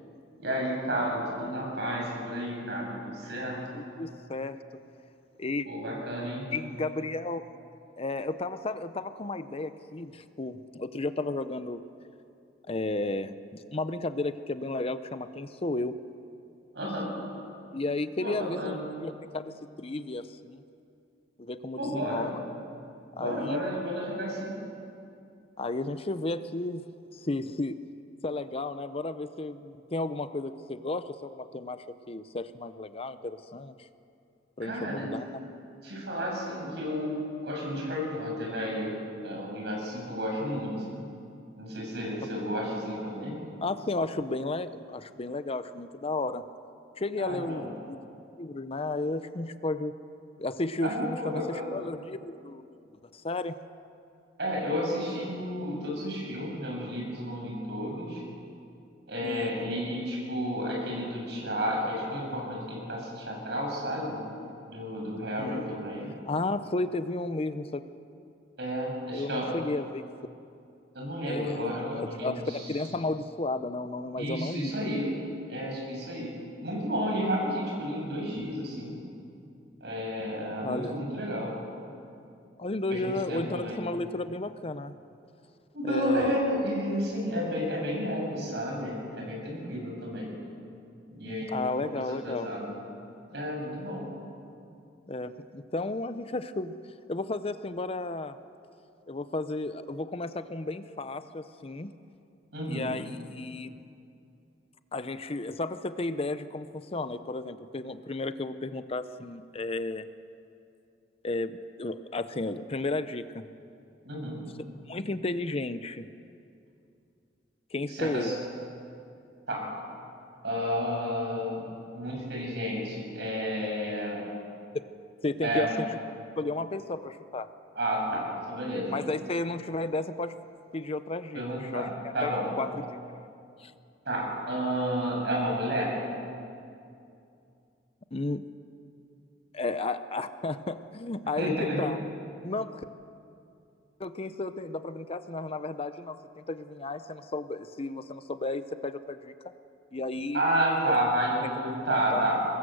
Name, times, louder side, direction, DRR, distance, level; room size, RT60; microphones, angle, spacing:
voice 1, 0.4-3.6 5.7-6.4 16.7-17.1 18.2-18.8 21.8-22.3 23.2-24.5 34.6-35.0 35.8-38.9 39.2-40.8 41.6-43.4 47.2-47.7 50.8-51.7 54.4-58.2 59.1-64.2 64.7-66.1 68.6-69.5 70.9-72.6 74.2-75.1 75.5-76.3 76.6-79.0 79.8-81.5 82.9-83.8 85.7-90.3 91.1-91.9 92.2-92.7 93.3-94.1 102.5-102.9 114.0-114.4 117.9-118.3 119.5-119.7 120.4-121.7 121.9-124.2 125.4-125.7 127.8-129.0 131.3-132.4 134.1-135.9 141.4-141.8 150.3-152.4, equal, 70° right, -1 dB, 7.9 m, -31 dB
voice 2, 3.7-4.6 5.4-5.7 6.5-7.4 8.0-11.8 12.7-16.0 17.7-20.6 21.4-22.4 23.2-23.6 25.6-26.9 27.1-27.8 28.2-33.7 34.6-35.2 42.2-42.4 43.6-46.4 47.0-48.0 48.4-49.9 50.4-52.8 53.1-53.6 59.2-59.5 65.4-65.7 66.3-67.8 69.1-70.0 71.2-75.0 80.6-81.0 82.6-84.9 85.9-86.4 91.2-92.5 95.1-96.8 97.1-98.4 99.1-101.9 102.7-103.7 104.9-110.1 111.2-113.5 114.9-116.1 117.7-118.3 125.2-125.9 126.4-127.5 128.9-130.4 130.7-132.3 132.6-133.0 133.6-133.7 138.1-138.4 139.5-142.0 142.4-142.8 144.0-149.3 149.9-150.4 150.8-151.1 151.4-151.5 151.9-152.2, left 2 dB, 35° left, 12 dB, 0.7 m, -33 dB
24.0 x 20.5 x 7.9 m, 2.5 s
head